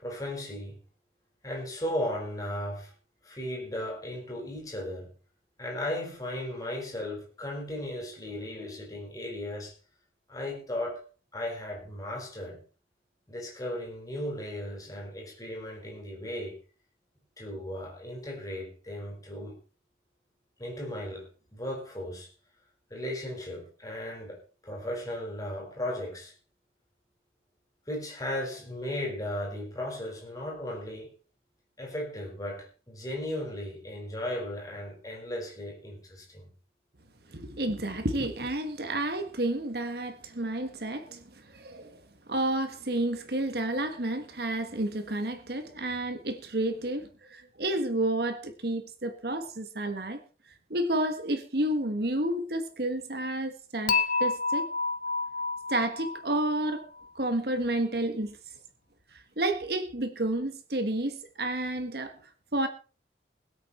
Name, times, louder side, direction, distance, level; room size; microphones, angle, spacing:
voice 1, 0.0-0.8 1.4-2.9 3.2-5.1 5.6-9.8 10.3-11.1 11.3-12.6 13.3-16.6 17.4-19.6 20.6-22.3 22.9-26.3 27.9-31.1 31.8-36.5, left 1 dB, 20° left, 5.2 m, -36 dB
voice 2, 37.3-42.0 42.3-50.2 50.7-54.7 55.7-56.9 57.1-58.4 59.1-62.2 62.5-62.7, right 1 dB, 55° right, 1.5 m, -30 dB
Dishes pots and pans / Chink clink, 53.9-57.0, left 4 dB, 45° left, 0.6 m, -30 dB
21.5 x 8.4 x 4.3 m
head